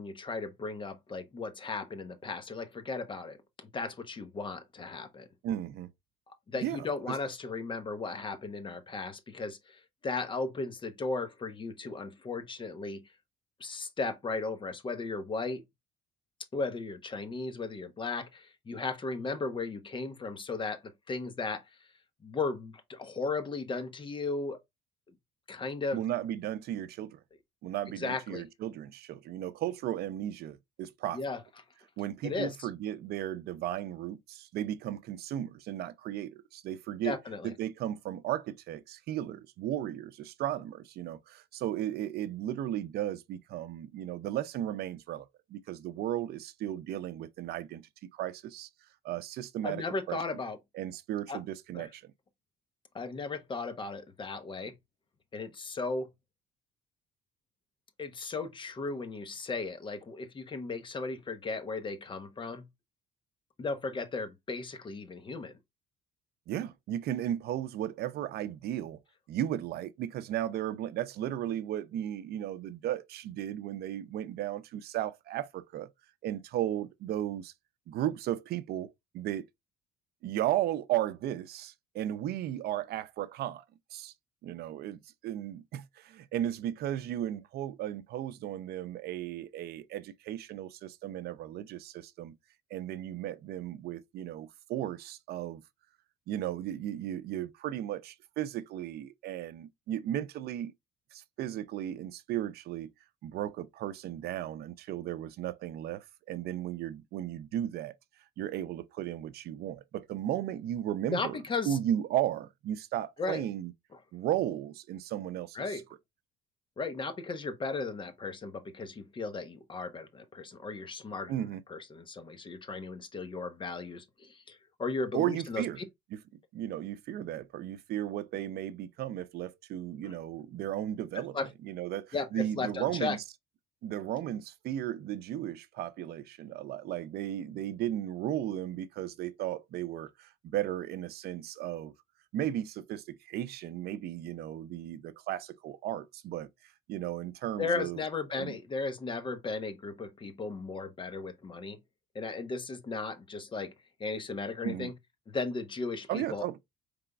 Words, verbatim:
you try to bring up, like, what's happened in the past, they're like, "Forget about it." That's what you want to happen. Mhm. That you Yeah, don't 'cause want us to remember what happened in our past because that opens the door for you to unfortunately step right over us. Whether you're white, whether you're Chinese, whether you're black, you have to remember where you came from so that the things that were d horribly done to you kind will of not be done to your children, will not be done to your Exactly. children's children. You know, cultural amnesia is profit. Yeah. When It people is. forget their divine roots, they become consumers and not creators. They forget that Definitely. they come from architects, healers, warriors, astronomers, you know? So it it it literally does become, you know, the lesson remains relevant because the world is still dealing with an identity crisis, uh, I've systematic never thought oppression, about and spiritual I disconnection. I've never thought about it that way, and it's so it's so true when you say it. Like, w if you can make somebody forget where they come from, they'll forget they're basically even human. Yeah, you can impose whatever ideal you would like because now they're a blend. That's literally what the you know the Dutch did when they went down to South Africa and told those groups of people that y'all are this and we are Afrikaans. You know, it's in and it's because you impo- imposed on them a a educational system and a religious system, and then you met them with you know force of you know you you, you you pretty much physically and you mentally physically and spiritually broke a person down until there was nothing left, and then when you're when you do that you're able to put in what you want. But the moment you Not remember who because you are, you stop Right, playing roles in someone else's right, script. right, not because you're better than that person, but because you feel that you are better than that person, or you're smarter than Mhm. that person in some way, so you're trying to instill your values or your Or you beliefs in those fear people. you f- you know you fear that or you fear what they may become if left to you know their own If left development. You know that Yeah, if the the left unchecked. romans the romans feared the Jewish population a lot. Like they they didn't rule them because they thought they were better in a sense of maybe sophistication, maybe you know the the classical arts, but you know in terms There has of never been um, a there has never been a group of people more better with money, and I and this is not just, like, anti-Semitic or mhm. anything, than the Jewish Oh yeah, people. totally.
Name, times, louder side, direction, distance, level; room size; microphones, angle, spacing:
voice 1, 0.0-5.3 6.3-13.0 13.6-15.6 16.5-21.6 22.2-24.6 25.5-26.0 28.0-28.4 31.1-31.4 32.2-32.7 37.0-37.5 49.6-50.6 51.3-51.4 51.7-51.9 52.9-54.7 55.3-56.1 58.0-62.7 63.6-65.5 111.1-111.8 113.2-113.4 113.9-114.0 115.5-115.8 116.8-121.3 121.7-125.6 130.0-130.1 131.3-131.5 132.1-133.2 147.6-151.8 152.1-153.7 154.0-154.9 155.3-156.6, left 3 dB, 30° left, 0.9 m, -36 dB
voice 2, 5.4-5.9 6.6-7.2 25.9-27.2 27.6-31.2 32.0-37.2 37.4-48.7 49.0-49.8 50.1-50.2 50.7-52.1 66.5-69.0 69.3-75.9 76.2-77.5 77.9-79.5 80.2-83.6 83.9-84.1 84.4-92.4 92.7-95.6 96.3-100.7 101.1-102.9 103.2-107.9 108.4-111.4 111.6-113.7 114.1-115.8 121.3-121.6 125.1-125.8 126.5-131.4 131.6-133.2 133.8-141.9 142.3-146.5 146.9-148.0 148.4-148.6 154.6-154.9 156.1-156.6, right 12 dB, 70° right, 0.5 m, -35 dB
4.9 x 3.3 x 2.3 m
cardioid pair, 110°, 17 cm